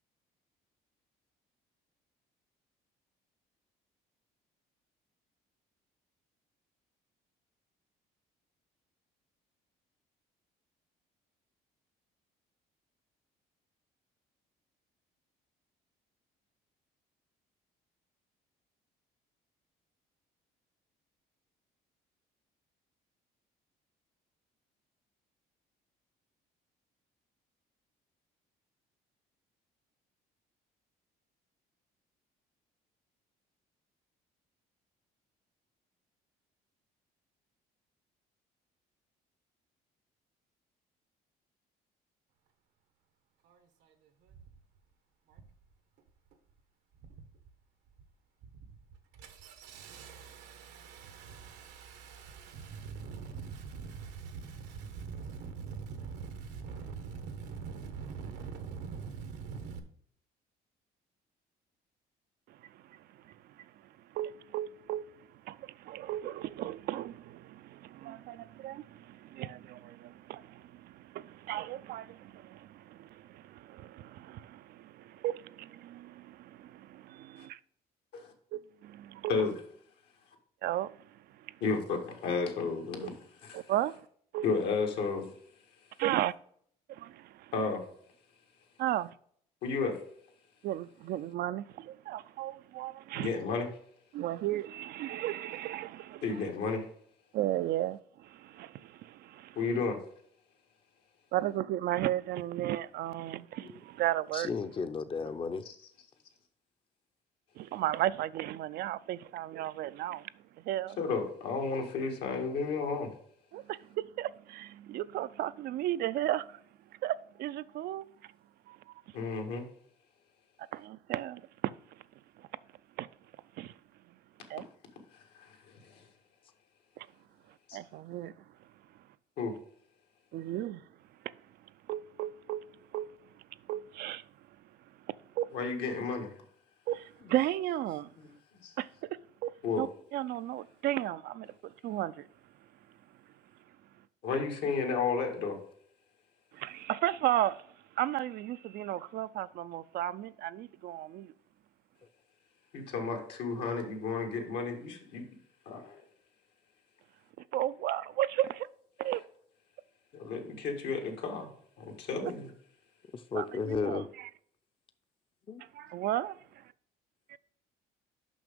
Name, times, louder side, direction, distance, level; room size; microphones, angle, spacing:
Engine starting, 43.5-43.6 44.3-44.6 45.3-45.6 46.0-46.5 46.9-47.5 47.9-48.1 48.4-59.8, right 6 dB, 90° right, 1.1 m, -43 dB
voice 1, 62.5-63.7 64.1-77.6 78.5-79.5 80.6-81.6 83.0-83.1 83.5-84.1 84.3-84.5 86.0-86.3 86.9-87.5 88.8-89.1 90.6-93.4 94.1-96.4 97.3-99.6 101.3-104.5 107.6-110.3 110.6-111.0 113.5-116.6 117.0-118.3 118.7-119.0 120.7-122.0 122.4-122.5 123.0-123.1 123.6-123.7 124.1-124.2 124.5-124.6 127.0-127.1 127.7-128.7 130.3-130.8 131.2-131.3 131.9-132.7 132.9-133.1 133.3-134.3 134.9-135.5 136.9-138.1 138.8-139.9 140.1-142.3 146.5-147.7 147.9-151.3 157.5-158.7 159.0-159.2 162.2-162.3 163.3-164.3 165.6-166.7 167.3-167.4, right 13 dB, 65° right, 0.4 m, -35 dB
voice 2, 81.6-83.1 83.4-83.6 84.4-85.3 87.5-87.8 89.6-90.0 93.2-93.7 96.2-96.9 99.6-100.0 105.6-105.9 111.0-113.1 119.1-119.7 125.1-126.0 127.7-127.8 129.4-129.5 135.5-136.3 138.2-138.3 138.6-138.7 139.6-139.8 144.2-145.6 152.7-155.3 155.7-156.0 160.1-161.5 161.8-162.5, left 4 dB, 80° left, 1.9 m, -32 dB
voice 3, 104.3-105.6 163.3-164.1 165.5-165.6, left 5 dB, 30° left, 0.6 m, -33 dB
6.2 x 5.8 x 5.2 m
cardioid pair, 110°, 17 cm